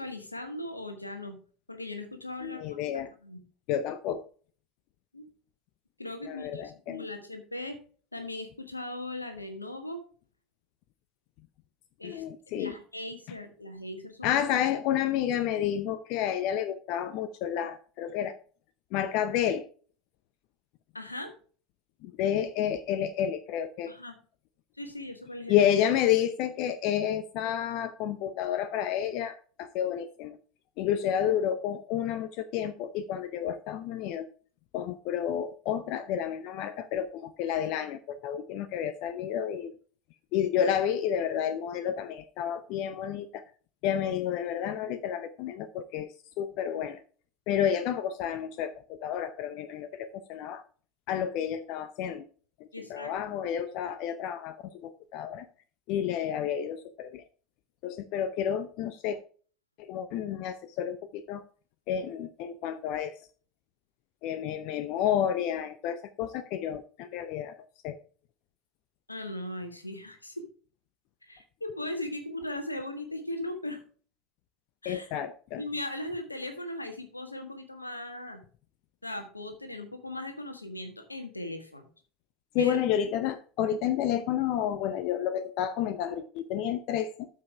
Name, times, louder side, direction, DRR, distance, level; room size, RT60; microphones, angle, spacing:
voice 1, 0.0-1.4 1.7-2.6 2.9-3.4 5.1-5.3 6.0-7.8 8.1-10.0 12.0-12.2 12.6-14.4 20.9-21.3 23.9-24.1 24.8-25.6 52.7-53.4 69.1-70.5 71.2-73.8 74.8-75.1 75.6-78.4 79.0-81.9 82.6-82.8, left 1 dB, 85° left, 8 dB, 1.5 m, -38 dB
voice 2, 2.4-3.1 3.7-4.2 6.3-7.1 12.0-12.7 14.2-18.4 18.9-19.6 22.0-23.9 25.5-30.4 30.8-34.3 34.7-39.7 40.3-43.4 43.8-46.1 46.4-47.0 47.5-50.6 51.1-52.3 52.6-55.5 55.9-57.2 57.8-59.2 59.8-61.5 61.9-63.2 64.2-67.6 67.8-68.0 74.8-75.6 82.5-87.3, left 9 dB, 55° left, 13 dB, 0.6 m, -30 dB
13.0 x 5.5 x 3.5 m, 0.42 s
figure-of-eight pair, 75°, 0 cm